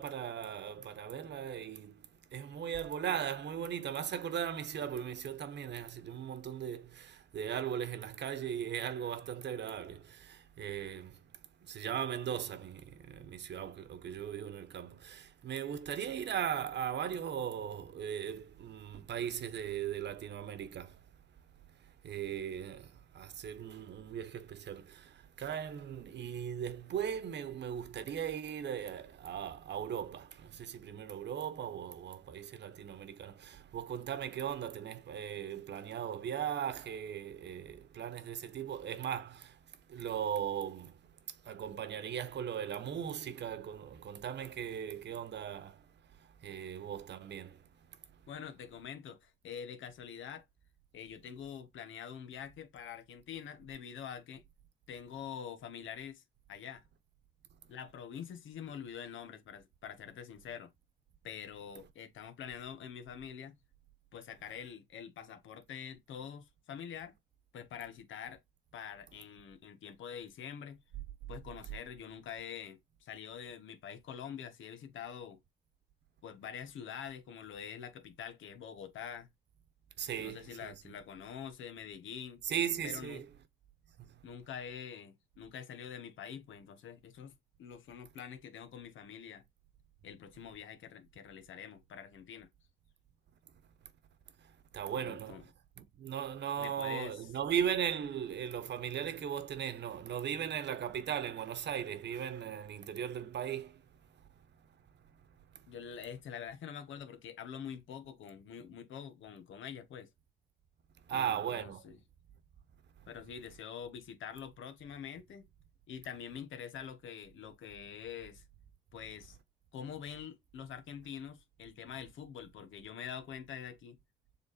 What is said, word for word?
para, para verla y es muy arbolada, es muy bonita. Me hace acordar a mi ciudad, porque mi ciudad también es así, tiene un montón de, de árboles en las calles y es algo bastante agradable. Eh, se llama Mendoza, mi, mi ciudad, aunque, aunque yo vivo en el campo. Me gustaría ir a, a varios eh, países de, de Latinoamérica, eh, a hacer un, un viaje especial. Acá en, y después me, me gustaría ir a, a Europa. No sé si primero a Europa o, o a países latinoamericanos. Vos contame qué onda, tenés eh, planeados viajes, eh, planes de ese tipo. Es más, lo acompañarías con lo de la música. Con, contame qué, qué onda eh, vos también. Bueno, te comento, eh, de casualidad, eh, yo tengo planeado un viaje para Argentina debido a que tengo familiares allá. La provincia sí se me olvidó de nombres, para, para serte sincero, pero estamos planeando en mi familia pues sacar el, el pasaporte todos familiar, pues para visitar para, en, en tiempo de diciembre, pues conocer. Yo nunca he salido de mi país Colombia, sí he visitado pues varias ciudades como lo es la capital, que es Bogotá. No Sí, sé si la, sí. si la conoce, Medellín, Sí, sí, pero no, sí. nunca he, nunca he salido de mi país, pues entonces esos los, son los planes que tengo con mi familia, el próximo viaje que, re- que realizaremos para Argentina. Está bueno, ¿no? Entonces, No, ¿me no, puedes? no viven en, en los familiares que vos tenés, no, no viven en la capital, en Buenos Aires, viven en el interior del país. Yo la- este, la verdad es que no me acuerdo porque hablo muy poco con, muy, muy poco con, con ella, pues. Ah, bueno. Entonces, pero sí, deseo visitarlo próximamente y también me interesa lo que, lo que es, pues, cómo ven los argentinos el tema del fútbol, porque yo me he dado cuenta desde aquí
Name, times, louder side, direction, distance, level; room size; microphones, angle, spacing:
voice 1, 0.0-2.0 2.3-11.2 11.6-21.0 22.0-39.6 39.9-41.0 41.3-45.9 46.2-47.6 80.0-80.9 82.4-83.2 94.7-95.4 95.8-103.8 111.1-111.8, right 9 dB, 60° right, 1.1 m, -38 dB
voice 2, 48.3-50.4 50.9-54.4 54.9-56.2 56.5-56.8 57.7-60.7 61.2-63.5 64.1-67.1 67.5-68.4 68.7-70.8 71.3-75.4 76.2-79.3 80.2-82.4 82.8-83.2 84.2-89.4 90.0-92.5 94.9-95.4 96.6-97.3 105.7-110.1 111.1-112.0 113.1-115.5 115.9-118.4 118.9-119.4 119.7-124.0, left 8 dB, 75° left, 1.3 m, -46 dB
7.1 x 3.5 x 4.1 m
cardioid pair, 90°, 20 cm